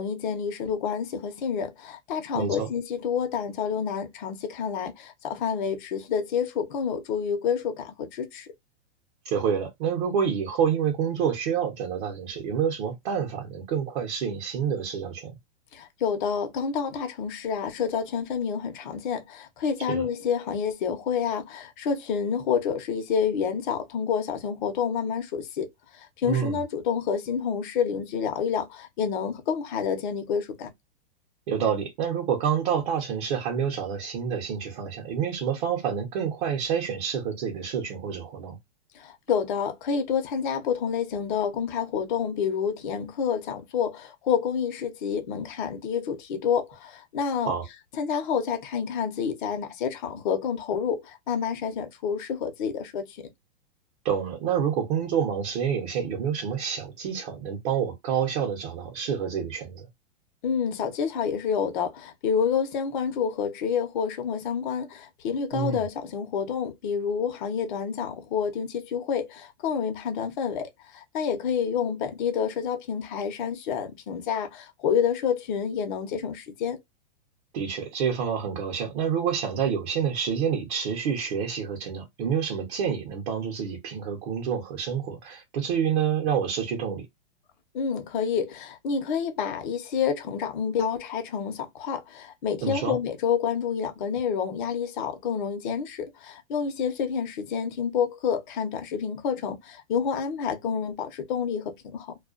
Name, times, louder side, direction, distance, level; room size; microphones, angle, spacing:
voice 1, 0.0-8.5 15.7-25.7 26.0-30.7 38.9-47.5 48.0-53.3 60.4-76.8 87.7-102.2, left 7 dB, 45° left, 0.8 m, -28 dB
voice 2, 2.3-2.7 9.2-15.4 19.9-20.1 26.2-26.6 31.5-38.6 47.5-47.6 54.0-59.9 65.5-65.8 77.5-87.0 92.6-92.9, right 7 dB, 50° right, 0.8 m, -28 dB
2.3 x 2.2 x 2.4 m
hypercardioid pair, 145°, 33 cm